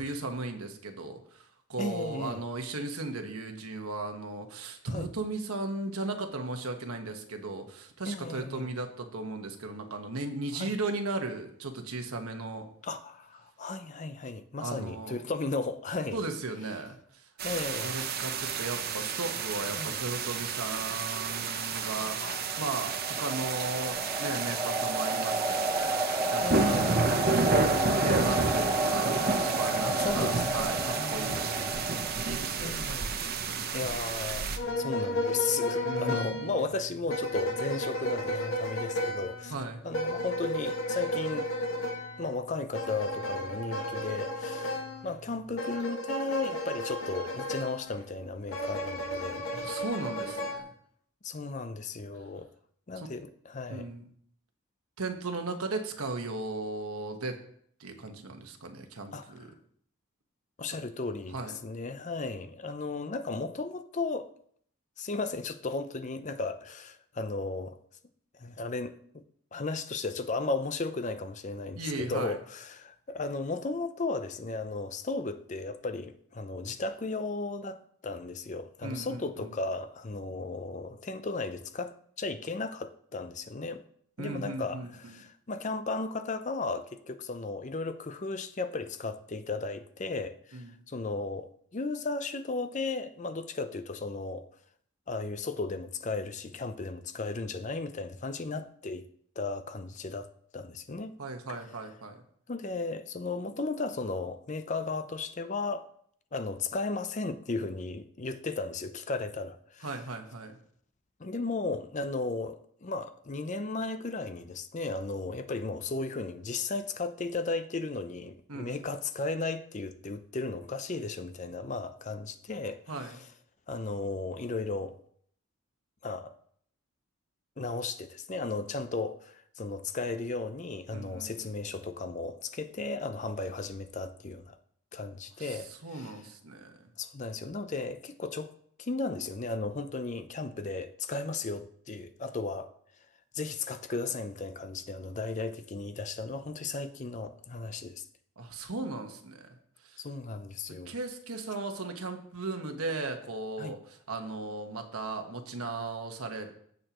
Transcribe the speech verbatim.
冬寒いんですけど、こう、えー、あの一緒に住んでる友人はあの豊臣さんじゃなかったら申し訳ないんですけど、確か豊臣だったと思うんですけど、なんかあの、ね、虹色になるちょっと小さめの、あ、はいはいはい、まさに豊臣の、はい、そうですよね。えー、それがちょっとやっぱストーブはやっぱ豊臣さんが、まあ他の、ね、メーカーさんもありますけどね、そうなんです。いやー、そうなんです。あの、まあ私もちょっと前職なんでためですけど、はい、あの本当に最近、まあ、若い方とかの人気で、まあ、キャンプブームでやっぱりちょっと持ち直したみたいなメーカーなので。そうなんですね。そうなんですよ。なんで、はい、うん。テントの中で使うようでっていう感じなんですかね、キャンプ。おっしゃる通りですね。はい。はい、あの、なんかもともと、すいません、ちょっと本当になんか、あの、あれ、話としてはちょっとあんま面白くないかもしれないんですけど、はい、あの、もともとはですね、あの、ストーブってやっぱり、あの、自宅用だったんですよ。あの、外とか、あの、テント内で使っちゃいけなかったんですよね。でもなんか、まあ、キャンパーの方が結局そのいろいろ工夫してやっぱり使っていただいて、うん、そのユーザー主導で、まあ、どっちかっていうとそのああいう外でも使えるしキャンプでも使えるんじゃないみたいな感じになっていった感じだったんですよね。はいはいはいはい。のでそのもともとはそのメーカー側としてはあの使えませんっていうふうに言ってたんですよ、聞かれたら。はいはいはい。でもあのまあ、にねんまえぐらいにですね、あの、やっぱりもうそういうふうに実際使っていただいてるのに、うん、メーカー使えないって言って売ってるのおかしいでしょみたいな、まあ、感じで、はい、あの、いろいろ、まあ、直してですね、あの、ちゃんと、その使えるように、あの、うん、説明書とかもつけて、あの、販売を始めたっていうような感じで。そうなんですね。そうなんですよ。なので、結構直近なんですよね。あの、本当にキャンプで使えますよっていう、あとは、ぜひ使ってくださいみたいな感じで、あの、大々的に言い出したのは、本当に最近の話ですね。あ、そうなんですね。そうなんですよ。圭介さんはそのキャンプブームで、こう、はい、あの、また持ち直され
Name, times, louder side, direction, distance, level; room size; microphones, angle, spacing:
voice 1, 0.0-12.7 14.6-15.2 16.1-17.3 17.8-27.2 28.0-33.2 35.8-36.5 39.5-39.8 49.5-50.7 53.0-53.1 53.7-54.1 55.0-57.4 57.8-59.5 60.7-60.8 61.3-61.5 71.8-72.4 78.8-79.5 84.2-85.1 90.5-90.7 101.2-102.2 109.8-110.6 118.5-118.8 122.9-123.2 130.9-131.5 135.4-136.7 148.4-149.5 149.8-150.0 150.8-156.5, right 3 dB, 90° right, 1.4 m, -36 dB
voice 2, 1.8-2.4 4.9-5.1 8.1-8.7 10.5-10.7 12.8-16.2 17.4-18.1 19.7-20.0 22.2-22.4 26.4-27.0 30.0-31.8 32.6-33.1 33.7-39.5 39.8-41.5 42.2-49.4 51.2-52.5 52.9-53.9 59.1-59.3 60.6-61.4 61.6-64.3 65.0-67.8 68.4-69.2 69.5-83.8 84.2-94.4 95.1-99.1 99.4-100.3 100.5-101.2 102.5-105.9 106.3-109.9 111.2-123.2 123.7-124.9 126.0-126.3 127.6-134.6 134.9-136.1 137.0-138.5 138.8-142.7 143.3-148.0 150.0-150.9 153.6-153.7, left 3 dB, 35° left, 0.5 m, -35 dB
sound 1, 17.4-34.6, right 4 dB, 45° right, 0.7 m, -31 dB
sound 2, 21.9-32.7, right 1 dB, 10° right, 2.3 m, -32 dB
sound 3, 34.6-48.0 48.5-50.6, left 1 dB, 65° left, 1.7 m, -33 dB
15.5 x 6.6 x 3.0 m
head